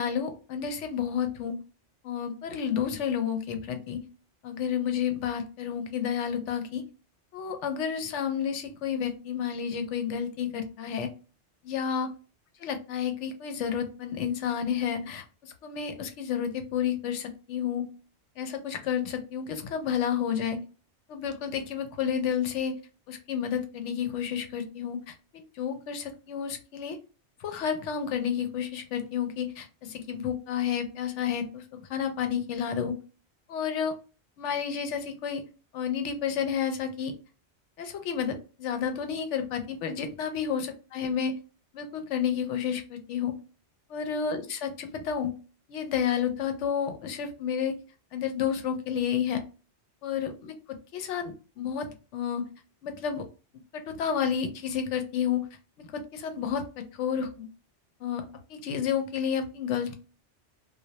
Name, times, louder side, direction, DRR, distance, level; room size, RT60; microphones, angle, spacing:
voice 1, 0.0-1.5 2.0-4.0 4.4-6.8 7.3-11.1 11.7-12.1 12.6-15.2 15.6-17.8 18.4-20.6 21.1-22.7 23.1-27.0 27.4-32.9 33.5-33.9 34.4-35.4 35.7-37.1 37.8-41.3 41.7-43.3 43.9-45.3 45.7-47.8 48.1-49.4 50.0-50.5 50.9-52.4 52.8-53.2 53.9-55.4 55.8-56.6 56.9-57.5 58.0-59.9, left 8 dB, 80° left, 7 dB, 0.9 m, -30 dB
2.2 x 2.0 x 2.7 m, 0.34 s
omnidirectional pair, 1.2 m